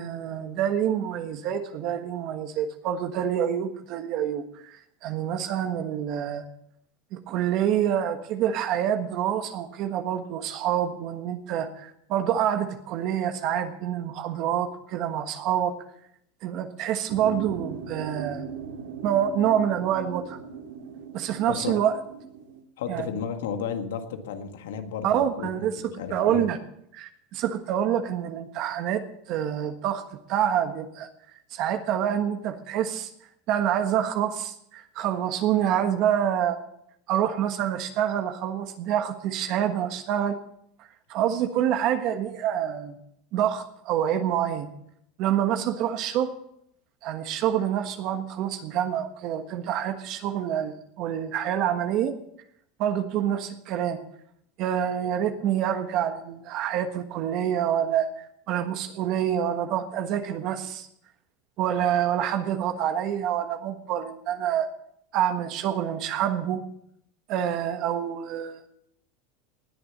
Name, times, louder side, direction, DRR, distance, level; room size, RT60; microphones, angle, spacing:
voice 1, 0.0-6.4 7.1-15.7 16.4-18.4 19.0-20.4 21.1-21.9 22.9-23.1 25.0-25.7 26.1-26.6 26.9-31.1 31.5-33.1 33.5-36.6 37.1-40.4 40.8-43.0 43.3-44.7 45.2-46.3 47.0-52.1 52.8-54.0 54.6-60.9 61.6-64.7 65.1-66.6 67.3-68.7, right 10 dB, 50° right, 7 dB, 1.4 m, -27 dB
sound 1, 17.1-22.6, right 6 dB, 80° right, 2.3 m, -39 dB
voice 2, 22.8-26.5, left 7 dB, 90° left, 7 dB, 1.8 m, -33 dB
19.5 x 6.9 x 7.3 m, 0.73 s
supercardioid pair, 130°, 0 cm